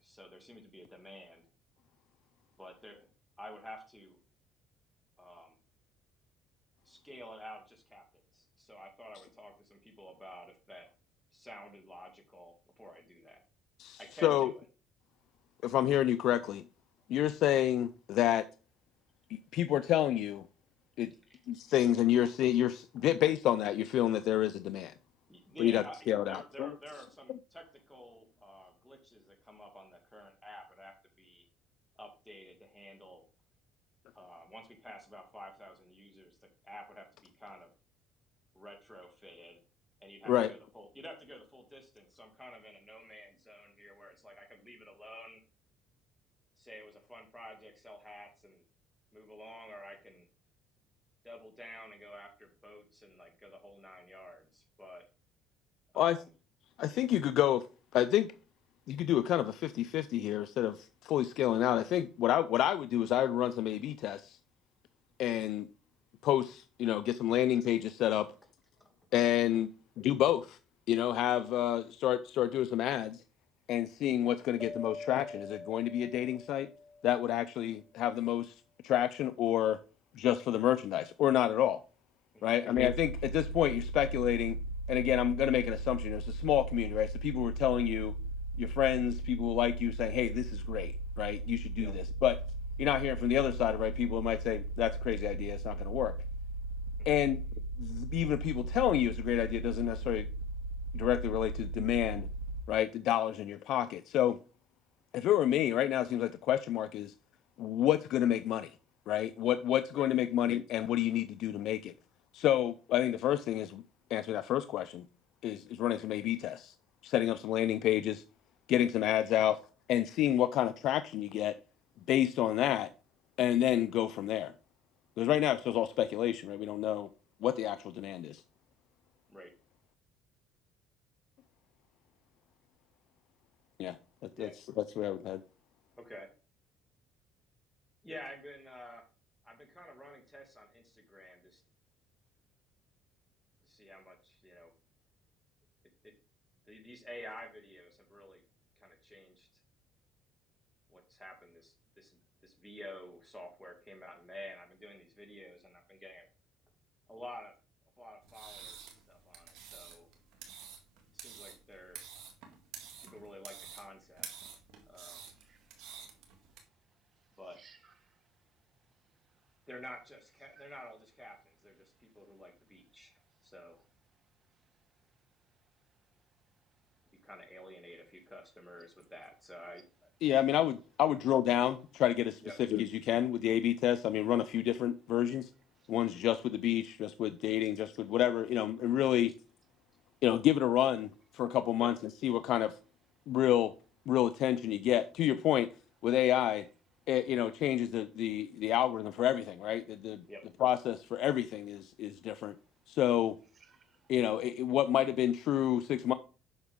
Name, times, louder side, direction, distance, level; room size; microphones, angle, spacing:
voice 1, 0.0-1.4 2.6-3.1 3.4-4.2 5.2-5.6 6.8-8.0 8.3-10.9 11.3-13.4 14.0-14.6 21.1-21.4 23.0-23.1 25.3-31.4 32.0-33.2 34.1-36.4 36.6-37.1 37.4-37.7 38.5-39.6 40.0-45.4 46.6-48.6 49.1-50.2 51.2-55.0 55.9-56.2 68.8-68.9 82.3-82.6 91.8-91.9 97.0-97.2 109.9-110.1 129.3-129.5 134.4-134.5 136.0-136.3 138.0-139.0 139.4-141.6 143.6-144.7 146.0-146.1 146.7-148.4 148.8-149.5 150.9-156.2 157.1-157.5 158.0-158.8 159.1-160.1 161.1-162.0 163.0-164.3 164.9-165.2 167.4-167.6 169.7-173.1 173.4-173.8 177.2-180.1 181.1-181.2 182.4-182.5 191.8-191.9 200.3-200.4, left 1 dB, 5° left, 2.2 m, -51 dB
voice 2, 13.8-14.5 15.6-16.6 17.1-18.4 19.5-20.4 21.0-21.1 21.5-24.9 25.6-26.7 40.3-40.5 56.0-56.2 56.8-57.6 57.9-58.3 58.9-64.4 65.2-65.7 66.2-68.3 69.1-69.7 70.0-70.6 70.9-73.2 73.7-76.7 77.0-79.8 80.2-81.8 82.4-84.6 84.9-88.1 88.6-92.4 92.8-96.1 97.1-97.4 97.8-100.3 100.9-102.3 102.7-104.4 105.1-107.1 107.6-108.7 109.1-111.9 112.3-113.8 114.1-115.1 115.4-116.7 117.0-118.2 118.7-119.6 119.9-121.5 122.1-122.9 123.4-124.5 125.2-127.1 127.4-128.4 133.8-134.0 134.4-134.5 135.0-135.4 180.2-185.5 185.9-189.3 190.2-191.9 192.2-192.8 193.3-193.7 194.1-195.7 196.0-196.7 197.1-200.2 200.6-202.5 202.9-203.4 204.1-206.1, left 12 dB, 65° left, 0.4 m, -29 dB
sound 1, 74.6-77.6, left 4 dB, 25° left, 0.7 m, -45 dB
sound 2, 82.8-102.6, right 2 dB, 55° right, 1.2 m, -37 dB
cutting vegetables, 158.2-166.6, right 8 dB, 80° right, 1.9 m, -49 dB
voice 3, 165.1-165.7 167.5-168.2 170.5-170.6 185.3-185.4 185.8-185.9 203.6-204.1, right 6 dB, 35° right, 1.4 m, -62 dB
8.0 x 5.9 x 3.6 m
cardioid pair, 110°, 0 cm